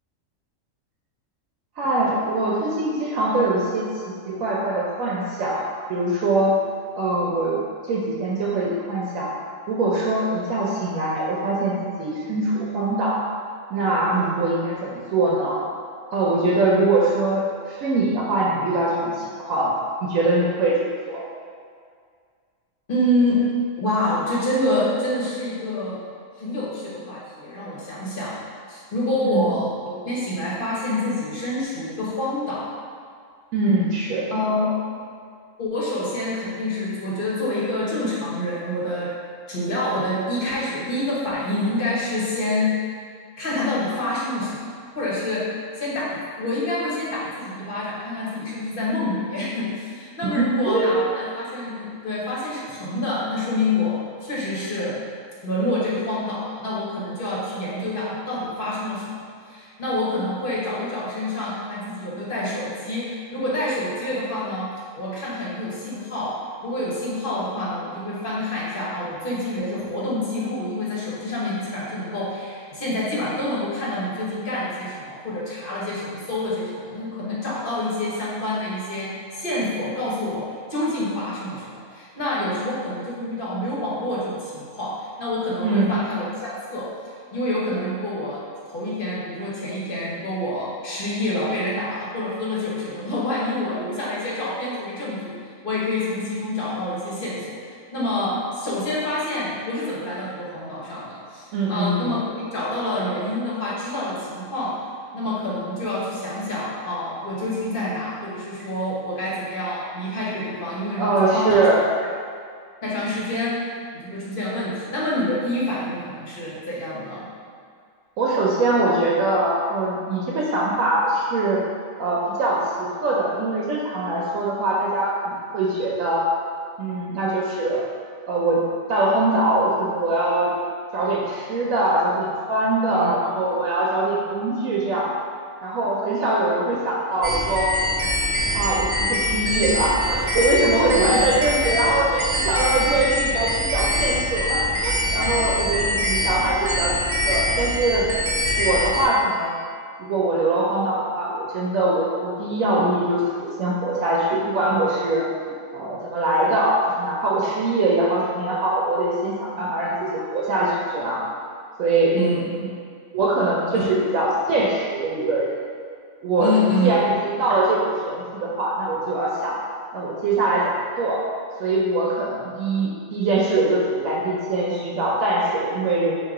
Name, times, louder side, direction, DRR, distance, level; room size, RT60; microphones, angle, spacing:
voice 1, 1.8-5.6 5.9-6.5 7.0-7.6 7.9-9.3 9.7-13.2 13.7-15.6 16.1-19.7 20.0-20.8 21.1-21.2 29.3-29.6 33.5-34.3 50.2-50.9 85.6-85.9 101.5-102.1 111.0-111.8 118.2-121.6 122.0-126.3 126.8-127.8 128.3-128.6 128.9-130.5 130.9-135.1 135.6-137.7 138.5-146.9 147.2-148.1 148.6-149.6 150.0-155.3 155.7-161.2 161.8-162.1 163.1-165.6 166.2-166.6 166.8-169.6 169.9-170.7 171.0-171.2 171.6-176.2, right 2 dB, 90° right, -4 dB, 1.0 m, -22 dB
voice 2, 14.1-14.4 22.9-23.5 23.8-26.0 26.4-28.4 28.7-32.7 34.3-34.7 35.6-39.1 39.5-42.9 43.4-45.5 45.8-55.0 55.4-64.7 65.0-66.4 66.6-88.4 88.7-95.4 95.6-104.7 105.1-111.7 112.8-113.7 113.9-117.3 132.9-133.1 162.1-162.5 163.7-163.8 166.4-166.9, left 1 dB, 45° left, -7 dB, 1.1 m, -27 dB
sound 1, 137.2-149.1, equal, 45° right, 0.6 m, -24 dB
3.9 x 2.6 x 4.7 m, 2.1 s
omnidirectional pair, 1.4 m